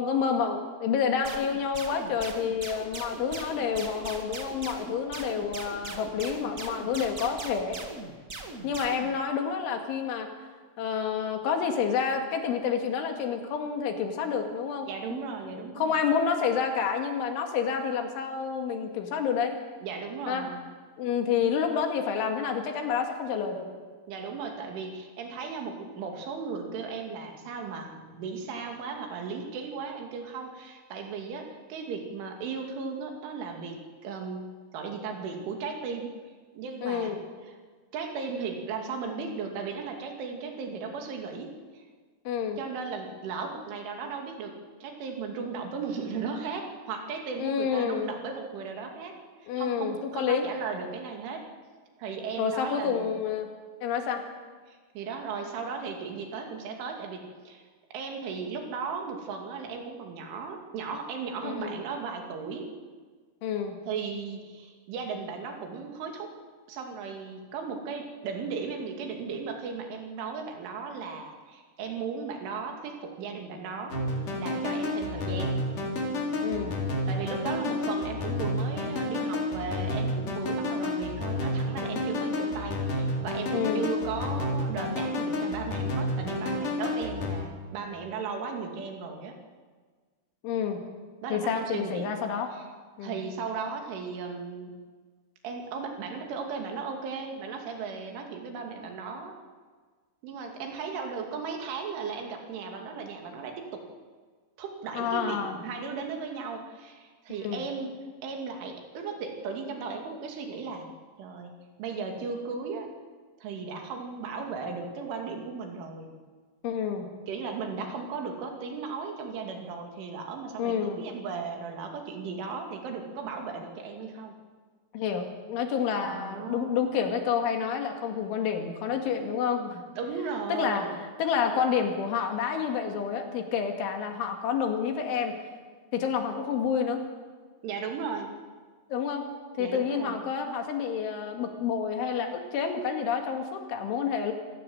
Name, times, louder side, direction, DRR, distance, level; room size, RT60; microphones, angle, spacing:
voice 1, 0.0-7.8 8.6-10.3 10.8-15.2 15.5-19.6 20.3-20.5 21.0-23.7 36.8-37.2 42.3-42.6 47.4-48.1 49.5-50.5 52.4-53.5 53.8-54.2 61.4-61.7 63.4-63.8 76.4-76.8 83.5-83.9 90.4-90.8 91.3-92.5 93.0-93.2 105.0-105.6 107.4-107.6 116.6-117.1 120.6-121.0 124.9-129.8 130.5-130.9 131.2-135.4 135.9-137.0 138.9-139.3 139.6-144.3, left 7 dB, 85° left, 4 dB, 4.6 m, -29 dB
sound 1, 1.2-9.1, right 2 dB, 60° right, 0.8 m, -40 dB
voice 2, 14.9-16.0 19.8-20.7 24.1-34.5 34.7-36.2 36.5-37.2 37.5-37.6 37.9-41.9 42.6-51.5 52.0-53.1 54.7-57.6 57.9-62.7 63.9-66.3 66.7-74.0 74.4-75.6 77.1-89.4 91.2-92.1 92.5-92.6 93.0-94.8 95.4-99.4 100.2-103.8 104.6-107.9 108.2-110.9 111.2-112.9 113.4-116.1 117.3-124.4 125.9-126.8 130.0-130.9 137.6-138.3 139.6-140.2, right 5 dB, 85° right, 3 dB, 5.0 m, -36 dB
sound 2, 73.9-87.4, left 1 dB, 45° left, 4.9 m, -30 dB
26.0 x 16.0 x 7.9 m, 1.5 s
omnidirectional pair, 5.4 m